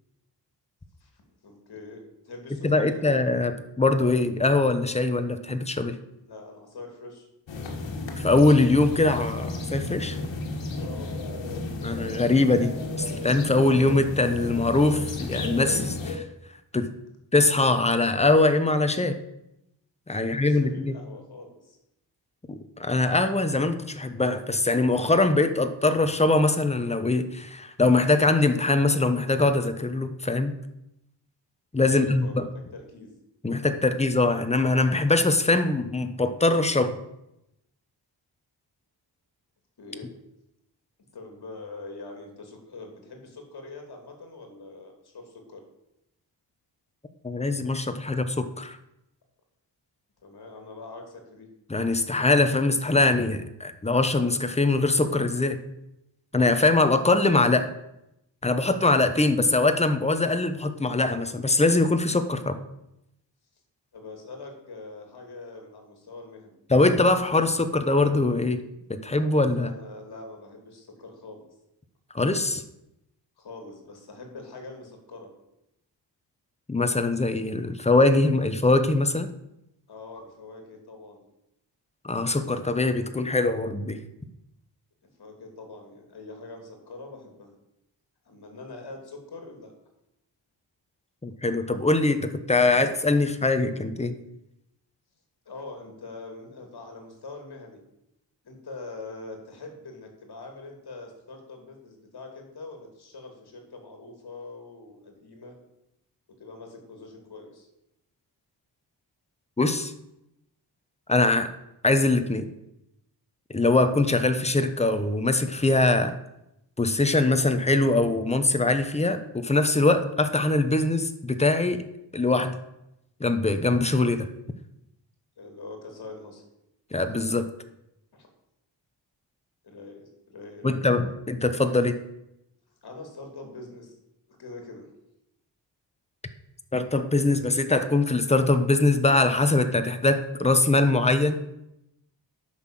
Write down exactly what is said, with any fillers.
اوكي، انت بقى انت السكر؟ برضو ايه، قهوة ولا شاي ولا بتحب تشرب ايه؟ لا انا عصاير فريش. في اول اليوم كده عصاير فريش؟ اه. غريبة دي، بس كان في اول يوم انت المعروف يعني الناس بتصحى على قهوة يا اما على شاي، لا يعني حاجة ماليش من في الاتنين. القهوة خالص. انا قهوة زمان ما كنتش بحبها، بس يعني مؤخرا بقيت اضطر اشربها مثلا لو ايه، لو محتاج عندي امتحان مثلا، لو محتاج اقعد اذاكر له فاهم، لازم اه محتاج قهوة. تركيز. محتاج تركيز اه، يعني انا انا ما بحبهاش بس فاهم بضطر اشربها. اوكي. طب آه، يعني انت سك... آه، بتحب السكريات عامة ولا بتشرب سكر؟ انا لازم اشرب حاجة بسكر، تمام، انا بقى عكسك في دي. يعني استحالة فاهم، استحالة يعني لو اشرب نسكافيه من غير سكر ازاي؟ انا فاهم على الاقل معلقة، انا بحط معلقتين بس اوقات لما بعوز اقلل بحط معلقة مثلا، بس لازم يكون في سكر طبعا. طب اسألك آه، حاجة من على المستوى المهني. طب انت بقى في حوار السكر ده برضه ايه، بتحبه ولا؟ انا لا، ما بحبش السكر خالص. خالص؟ خالص، بس احب الحاجة المسكرة. مثلا زي الفواكه الفواكه مثلا. اه الفواكه طبعا. اه سكر طبيعي بتكون حلوة برضه دي. الفواكه طبعا، يعني اي حاجة مسكرة بحبها. اما ان انا اد سكر لا. طب حلو، طب قول لي انت كنت عايز تسألني في حاجة كانت ايه؟ اه انت من- على مستوى المهني، انت تحب انك تبقى عامل انت ستارت اب بزنس بتاعك انت، ولا تشتغل في شركة معروفة وقديمة وتبقى ماسك بوزيشن كويس؟ بص، انا عايز الاتنين، اللي هو اكون شغال في شركة وماسك فيها بوزيشن مثلا حلو او منصب عالي فيها، وفي نفس الوقت افتح انا البيزنس بتاعي لوحدي جنب جنب شغلي ده. اللي هو كسايد هاسل. يعني بالظبط. رايق. رايق ده. وانت انت تفضل ايه؟ انا ستارت اب بزنس كده كده. ستارت اب بيزنس، بس انت هتكون في الستارت اب بيزنس بقى على حسب انت هتحتاج راس مال معين،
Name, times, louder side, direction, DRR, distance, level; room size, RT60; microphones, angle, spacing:
voice 1, 1.0-3.0 6.2-7.3 10.8-11.2 20.1-21.8 31.8-32.3 32.7-33.1 39.8-40.1 41.1-45.6 50.2-51.5 63.9-66.5 69.6-71.4 73.4-75.3 79.9-81.2 85.2-87.5 88.2-89.7 95.4-97.8 98.4-105.6 106.4-107.7 125.4-126.4 128.1-128.3 129.6-130.9 132.8-134.0 134.3-134.9, left 3 dB, 60° left, 3 dB, 3.0 m, -43 dB
voice 2, 2.6-5.9 8.2-10.2 11.8-16.2 16.7-16.9 17.3-19.2 20.1-20.9 22.5-30.6 31.7-32.5 33.4-37.0 47.2-48.8 51.7-55.6 56.3-57.7 58.4-62.6 66.7-68.6 69.0-69.7 72.1-72.6 76.7-79.3 82.0-84.0 91.2-94.2 109.6-109.9 111.1-111.5 111.8-112.5 113.5-116.1 116.8-121.8 122.1-122.6 123.2-124.2 126.9-127.5 130.6-132.0 136.7-141.4, left 2 dB, 15° left, 9 dB, 0.9 m, -22 dB
sound 1, 7.5-16.2, left 2 dB, 85° left, 1.7 m, -33 dB
10.5 x 5.9 x 7.6 m, 0.86 s
wide cardioid pair, 110°, 43 cm